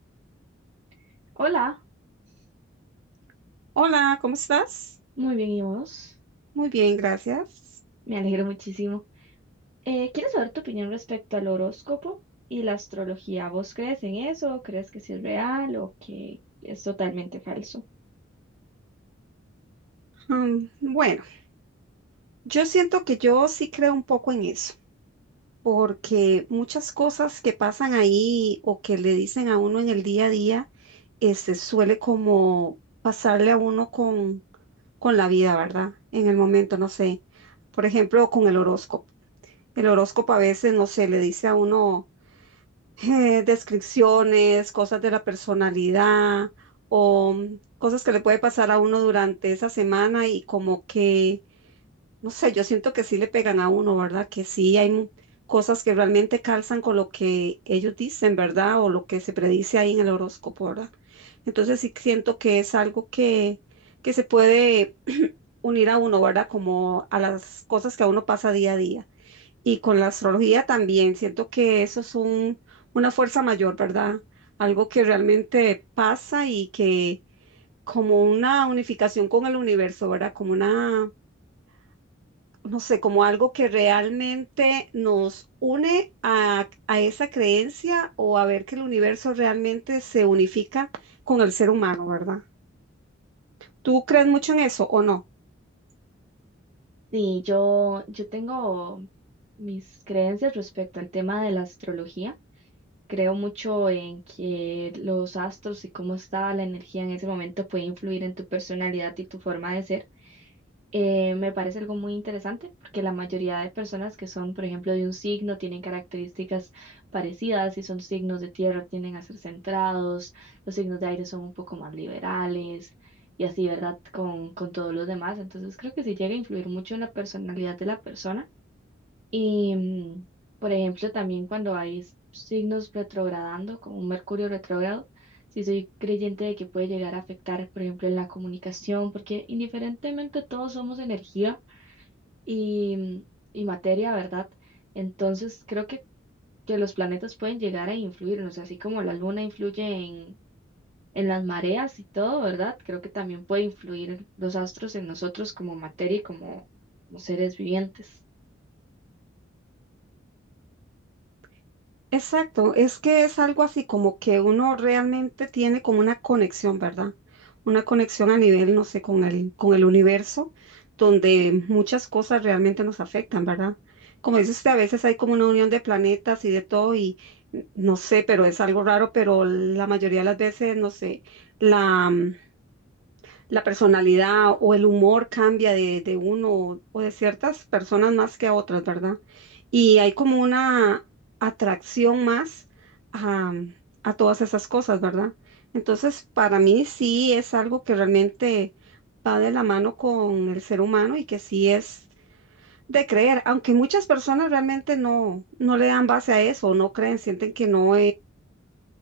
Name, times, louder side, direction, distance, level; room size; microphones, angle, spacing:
voice 1, 1.4-1.8 5.2-6.1 8.1-9.0 9.9-12.1 12.5-16.4 16.6-17.8 97.1-99.1 99.6-102.3 103.1-110.4 110.9-112.7 112.9-122.9 123.4-128.4 129.3-130.2 130.6-132.0 132.3-135.0 135.6-141.9 142.5-143.2 143.5-144.4 144.9-146.0 146.7-150.3 151.1-156.6 157.1-158.1, right 2 dB, 35° right, 0.8 m, -29 dB
voice 2, 3.8-4.9 6.6-7.4 20.3-21.4 22.5-24.7 25.6-32.8 33.0-34.4 35.0-37.2 37.8-39.0 39.8-42.0 43.0-46.5 46.9-51.4 52.2-55.1 55.5-60.9 61.1-63.6 64.0-65.3 65.6-72.5 72.9-74.2 74.6-77.2 77.9-81.1 82.6-90.9 91.3-92.4 93.8-95.2 162.1-167.1 167.7-173.7 174.0-182.4 183.2-191.0 191.4-192.6 193.1-193.7 194.0-195.3 195.7-198.7 199.2-202.0 202.9-208.1, right 6 dB, 70° right, 0.4 m, -21 dB
3.4 x 2.3 x 2.8 m
head